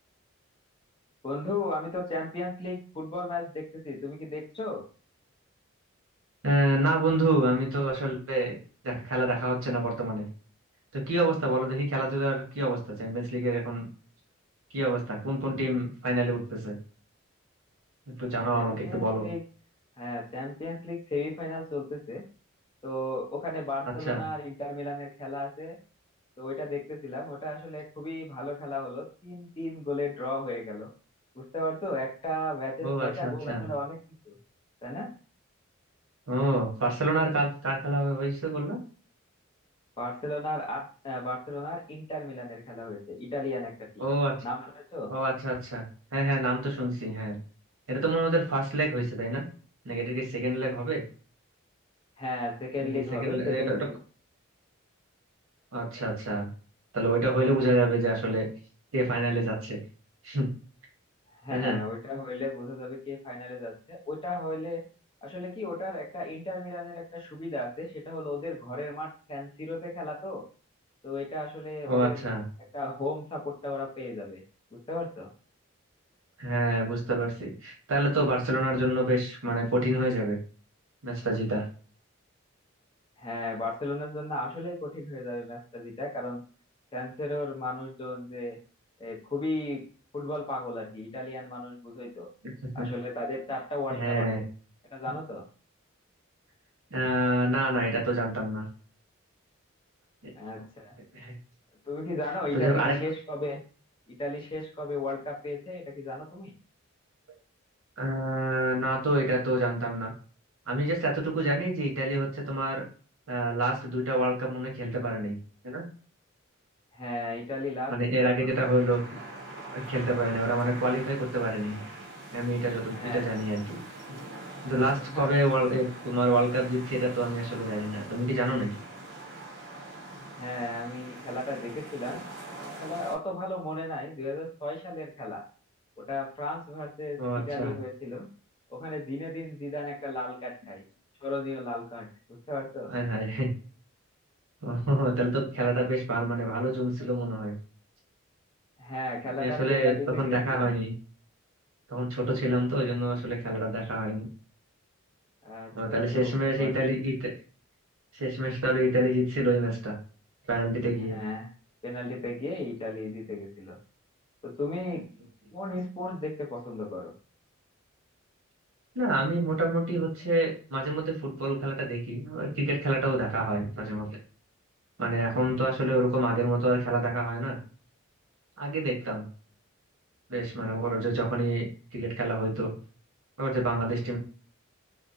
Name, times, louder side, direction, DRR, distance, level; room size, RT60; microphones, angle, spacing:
voice 1, 1.2-4.9 18.5-19.4 20.0-22.2 22.8-25.8 26.4-30.9 31.3-34.0 34.3-34.4 34.8-35.1 40.0-44.1 44.4-45.1 52.2-54.0 61.3-64.8 65.2-70.4 71.0-72.3 72.7-74.4 74.7-75.3 83.2-86.4 86.9-88.6 89.0-89.8 90.1-92.3 92.7-94.4 94.9-95.4 100.4-100.9 101.8-103.6 104.1-106.5 116.9-118.2 118.6-118.7 122.9-123.3 125.0-125.4 130.3-132.3 132.6-135.5 136.0-138.3 138.7-140.8 141.2-142.9 148.8-150.7 155.4-156.8 161.1-161.5 161.8-163.8 164.4-165.1 165.5-167.1, left 2 dB, 25° left, -1 dB, 0.5 m, -35 dB
voice 2, 6.4-8.5 8.8-10.3 10.9-13.8 14.7-16.8 18.1-19.3 24.1-24.2 32.8-33.6 36.3-38.8 44.0-44.3 45.1-45.8 46.1-47.4 47.9-49.4 49.8-51.0 52.8-53.8 55.7-56.5 56.9-58.5 58.9-59.8 60.2-60.5 61.5-61.8 71.9-72.4 76.4-80.4 81.0-81.7 92.8-92.9 93.9-94.4 96.9-98.7 101.1-101.3 102.5-102.9 108.0-110.1 110.7-112.8 113.3-115.4 115.6-115.8 117.9-119.0 119.7-121.8 122.3-123.8 124.6-128.7 137.2-137.7 142.9-143.5 144.6-147.5 149.4-150.9 151.9-154.3 155.7-157.3 158.1-159.9 160.5-161.2 168.9-174.0 175.0-177.6 178.6-179.2 180.3-181.7 181.9-182.7 183.4-184.2, right 1 dB, 80° right, 0 dB, 0.9 m, -27 dB
sound 1, 118.5-133.2, right 2 dB, 50° right, 1.1 m, -43 dB
2.4 x 2.0 x 2.5 m, 0.38 s
head